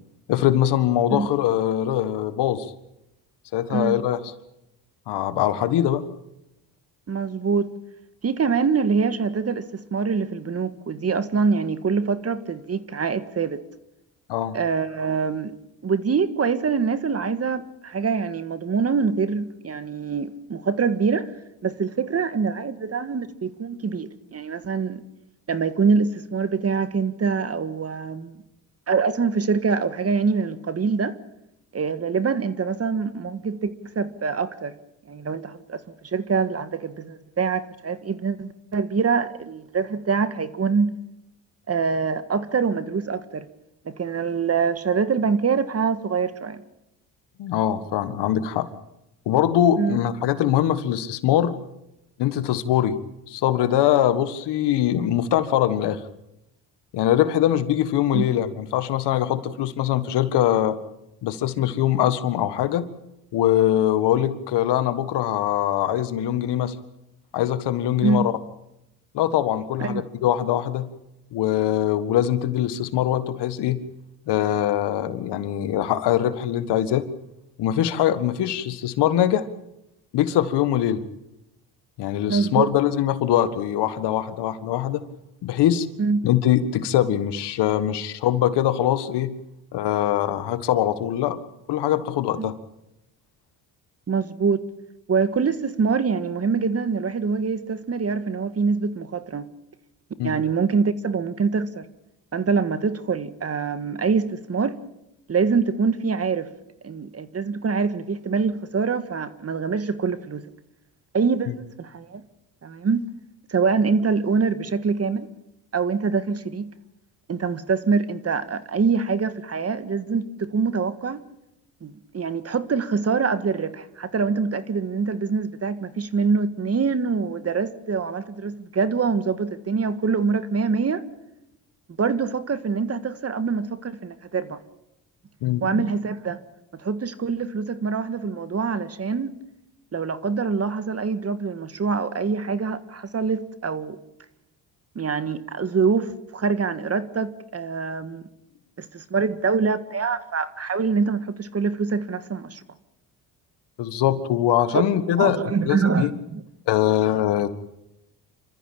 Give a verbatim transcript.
افرض مثلا الموضوع مم. خر... آه، باظ، ساعتها ايه اللي مم. هيحصل؟ هبقى على الحديدة بقى. مظبوط. في كمان اللي هي شهادات الاستثمار اللي في البنوك، ودي اصلا يعني كل فترة بتديك عائد ثابت. اه. آم، ودي كويسة للناس اللي عايزة حاجة يعني مضمونة من غير يعني مخاطرة كبيرة. بس الفكرة ان العائد بتاعها مش بيكون كبير، يعني مثلا لما يكون الاستثمار بتاعك انت او او اسهم في شركة او حاجة يعني من القبيل ده، آه، غالبا انت مثلا ممكن تكسب اكتر. يعني لو انت حاطط اسهم في شركة اللي عندك البيزنس بتاعك مش عارف ايه بنسبة كبيرة، الربح بتاعك هيكون آه، اكتر ومدروس اكتر. لكن الشهادات البنكية ربحها صغير شوية. اه فعلا عندك حق. وبرضو من مم. الحاجات المهمة في الاستثمار ان انت تصبري. الصبر ده بصي مفتاح الفرج من الاخر. يعني الربح ده مش بيجي في يوم وليلة. ما ينفعش مثلا اجي احط فلوس مثلا في شركة بستثمر فيهم اسهم او حاجة و- واقول لك لا انا بكرة ه- عايز مليون جنيه مثلا، عايز اكسب مليون جنيه مرة مم. واحدة. لا طبعا، كل حاجة أيوة. بتيجي واحدة واحدة. و... ولازم تدي الاستثمار وقته بحيث ايه آه يعني يحقق الربح اللي انت عايزاه. ومفيش حاجة، مفيش استثمار ناجح بيكسب في يوم وليلة. يعني الاستثمار ده مظبوط. لازم ياخد وقته، ايه، واحدة واحدة واحدة واحدة، بحيث ان مم. انت تكسبي. مش مش هوبا كده خلاص ايه آه هكسب على طول. لا، كل حاجة بتاخد وقتها. مظبوط. وكل استثمار يعني مهم جدا ان الواحد وهو جاي يستثمر يعرف ان هو فيه نسبة مخاطرة. يعني مم. ممكن تكسب وممكن تخسر. فانت لما تدخل آم، اي استثمار لازم تكون في عارف إن لازم تكون عارف ان في احتمال للخسارة، فما تغامرش بكل فلوسك. اي بزنس في الحياة، تمام، سواء انت الاونر بشكل كامل او انت داخل شريك، انت مستثمر، انت اي حاجة في الحياة لازم تكون متوقع. يعني تحط الخسارة قبل الربح، حتى لو انت متأكد ان انت البيزنس بتاعك مفيش منه اتنين ودرست وعملت دراسة جدوى ومظبط الدنيا وكل امورك مية مية، برضو فكر في ان انت هتخسر قبل ما تفكر في انك هتربح. واعمل مم. حساب ده. ما تحطش كل فلوسك مرة واحدة في الموضوع، علشان لو لا قدر الله حصل اي دروب للمشروع او اي حاجة حصلت، او يعني ظروف خارجة عن ارادتك، آم، استثمار الدولة بتاع، فحاول ان انت ما تحطش كل فلوسك في نفس المشروع. بالظبط. وعشان كده انت لازم ايه آه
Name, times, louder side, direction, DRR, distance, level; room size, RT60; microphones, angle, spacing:
voice 1, 0.3-2.7 3.5-4.2 5.1-6.0 14.3-14.6 47.4-48.7 49.3-51.6 52.2-53.0 53.3-56.0 56.9-60.8 61.2-62.9 63.3-66.8 67.3-68.3 69.1-70.9 71.3-73.8 74.3-77.0 77.6-79.5 80.1-81.0 82.0-85.0 85.4-85.9 86.2-89.4 89.7-91.4 91.7-92.5 100.2-100.4 111.5-111.6 135.4-135.9 153.8-155.4 155.7-156.1 156.7-157.5, left 11 dB, 75° left, 12 dB, 1.7 m, -22 dB
voice 2, 7.1-7.7 8.2-13.6 14.5-15.5 15.8-21.3 21.6-25.0 25.5-28.4 28.9-31.2 31.7-34.7 35.1-35.8 36.1-40.9 41.7-43.5 43.9-46.6 49.8-50.0 58.1-58.2 68.0-68.3 69.8-70.0 82.3-82.7 86.0-86.2 92.4-92.5 94.1-94.6 95.1-99.5 100.2-101.9 102.3-104.8 105.3-106.5 106.8-110.4 111.1-112.2 112.6-113.0 113.5-115.3 115.7-116.7 117.3-121.2 121.8-131.0 132.0-134.6 135.6-136.4 136.7-139.3 139.9-144.0 145.0-148.3 148.8-152.6 154.7-154.8 155.2-156.4, right 5 dB, 35° right, 12 dB, 1.7 m, -24 dB
27.0 x 14.0 x 8.8 m, 0.88 s
supercardioid pair, 80°, 42 cm